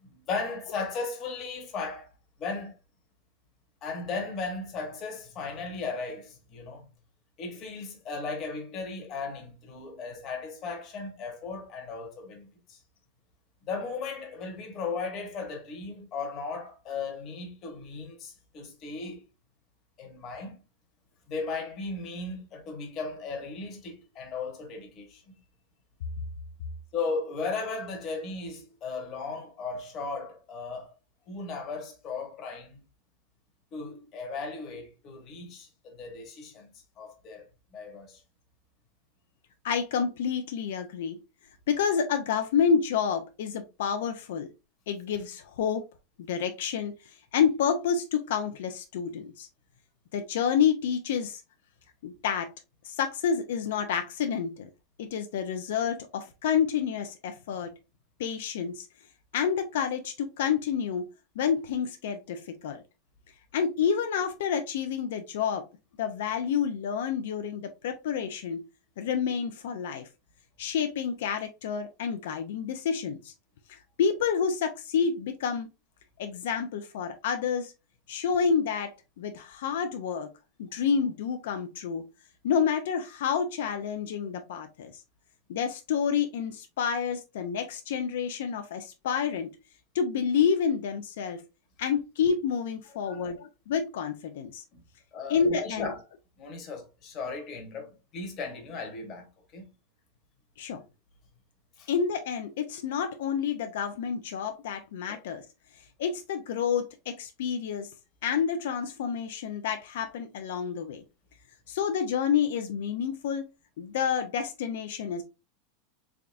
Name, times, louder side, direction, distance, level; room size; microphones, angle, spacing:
voice 1, 0.0-2.1 2.4-2.7 3.8-6.9 7.4-12.8 13.6-19.2 20.0-20.6 21.3-25.4 26.9-30.9 31.3-32.8 33.7-36.7 37.0-37.5 37.7-38.2 92.9-93.2 94.7-94.8 95.1-96.0 96.4-99.6 101.8-101.9 105.1-105.2, left 4 dB, 30° left, 1.1 m, -36 dB
voice 2, 39.6-41.2 41.7-44.5 44.9-45.8 46.2-46.9 47.3-49.5 50.1-51.4 52.0-52.5 52.8-54.7 55.0-57.7 58.2-58.9 59.3-61.1 61.4-62.8 63.5-65.6 66.0-68.6 69.0-70.1 70.6-73.3 73.7-75.7 76.2-77.7 78.1-80.3 80.6-82.0 82.4-84.9 85.5-89.5 89.9-91.4 91.8-94.6 95.3-95.9 100.6-100.8 101.9-105.4 106.0-107.9 108.2-111.0 111.7-113.4 113.8-115.2, left 7 dB, 75° left, 0.5 m, -29 dB
3.5 x 3.5 x 2.5 m
supercardioid pair, 175°, 0 cm